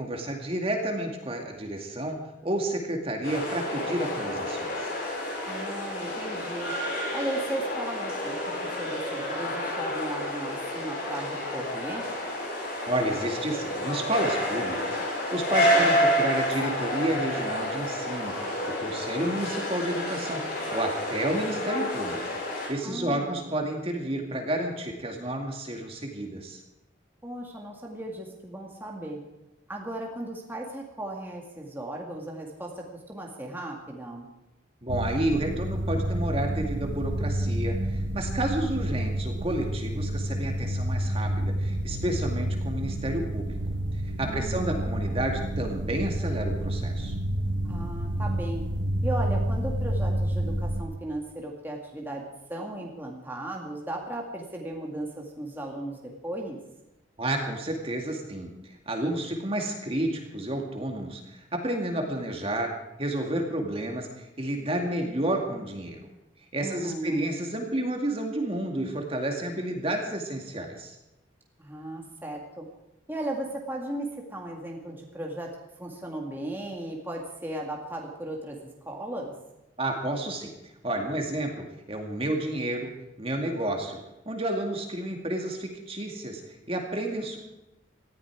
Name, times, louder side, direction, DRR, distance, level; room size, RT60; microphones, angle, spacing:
voice 1, 0.0-2.2 2.4-4.9 12.9-22.2 22.7-26.6 34.8-43.6 44.2-47.2 57.2-62.7 63.0-66.1 66.5-71.0 79.8-80.5 80.8-82.9 83.2-84.0 84.3-86.4 86.7-87.4, right 1 dB, 30° right, 2 dB, 2.2 m, -31 dB
sound 1, 3.2-22.7, equal, 50° left, 7.4 m, -29 dB
voice 2, 5.5-6.7 7.1-12.1 22.8-23.5 27.2-29.2 29.7-34.3 44.2-44.9 47.6-48.6 49.0-52.2 52.5-56.6 66.6-67.3 71.6-72.7 73.1-75.5 75.8-79.3, right 1 dB, 10° right, -1 dB, 2.2 m, -36 dB
sound 2, 34.9-50.8, right 1 dB, 80° right, 1.5 m, -29 dB
18.5 x 14.5 x 4.8 m, 0.96 s
head